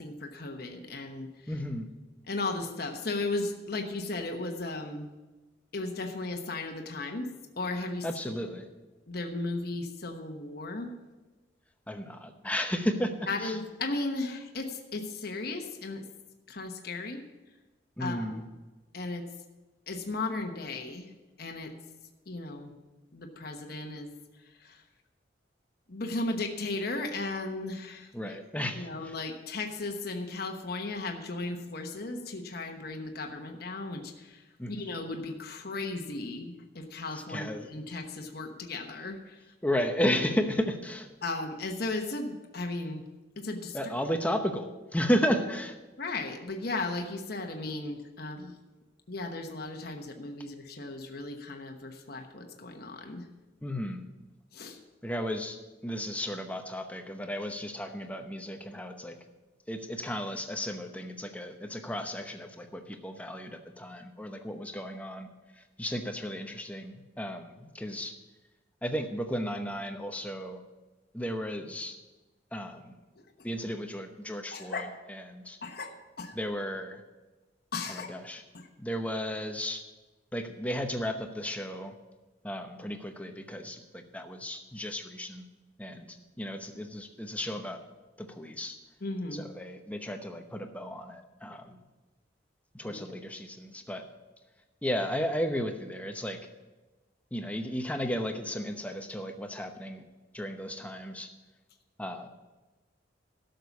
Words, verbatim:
for COVID and mm-hmm. and all this stuff. So it was, like you said, it was um it was definitely a sign of the times. Or have you Absolutely. seen the movie Civil War? I'm not. That is, I mean, it's it's serious and it's kind of scary. Mm. Um, and it's it's modern day, and it's, you know, the president is become a dictator, and right, you know, like Texas and California have joined forces to try and bring the government down, which mm-hmm. you know would be crazy if California yeah. and Texas worked together. Right. um, and so it's a, I mean, it's a disturbing... oddly topical. Right, but yeah, like you said, I mean, um, yeah, there's a lot of times that movies or shows really kind of reflect what's going on. Mm-hmm. Like I was, this is sort of off topic, but I was just talking about music and how it's like, it's it's kind of a, a similar thing. It's like a, it's a cross section of like what people valued at the time, or like what was going on. I just think that's really interesting, because um, I think Brooklyn Nine-Nine also, there was um, the incident with George, George Floyd, and there were, oh my gosh, there was, like, they had to wrap up the show um, pretty quickly because, like, that was just recent, and, you know, it's it's it's a show about the police, mm-hmm. so they, they tried to, like, put a bow on it um, towards the later seasons, but, yeah, I, I agree with you there. It's like, you know, you, you kind of get, like, some insight as to, like, what's happening during those times. Uh,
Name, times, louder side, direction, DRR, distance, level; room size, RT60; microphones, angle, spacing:
voice 1, 0.0-1.3 2.3-5.1 5.7-7.3 7.6-8.1 8.3-8.4 9.1-10.9 13.3-16.0 16.5-17.2 18.0-18.4 18.9-19.2 19.9-21.1 21.4-21.7 22.3-22.7 23.1-24.1 25.9-34.0 34.7-39.2 41.2-43.0 43.4-43.8 46.0-48.5 49.1-53.2 54.5-54.8 74.5-74.9 75.6-75.9 76.2-76.3 77.7-78.1 78.5-78.7 89.0-89.4 92.8-93.0, left 2 dB, 55° left, 3 dB, 1.1 m, -35 dB
voice 2, 1.5-1.9 8.0-8.7 11.9-13.6 18.0-18.4 28.1-29.2 34.6-34.9 37.3-37.7 39.6-41.1 43.7-45.7 53.6-54.0 55.0-55.6 55.8-59.2 59.7-65.3 65.8-68.1 68.8-70.6 71.1-71.9 72.5-72.9 73.4-75.6 76.3-77.0 77.9-78.4 78.8-79.8 80.3-81.9 82.4-85.4 85.8-86.1 86.4-87.8 88.2-88.7 89.3-91.8 92.7-94.0 94.8-96.4 97.3-100.0 100.3-101.3 102.0-102.3, equal, 10° left, 6 dB, 0.8 m, -34 dB
12.0 x 6.7 x 7.1 m, 1.2 s
head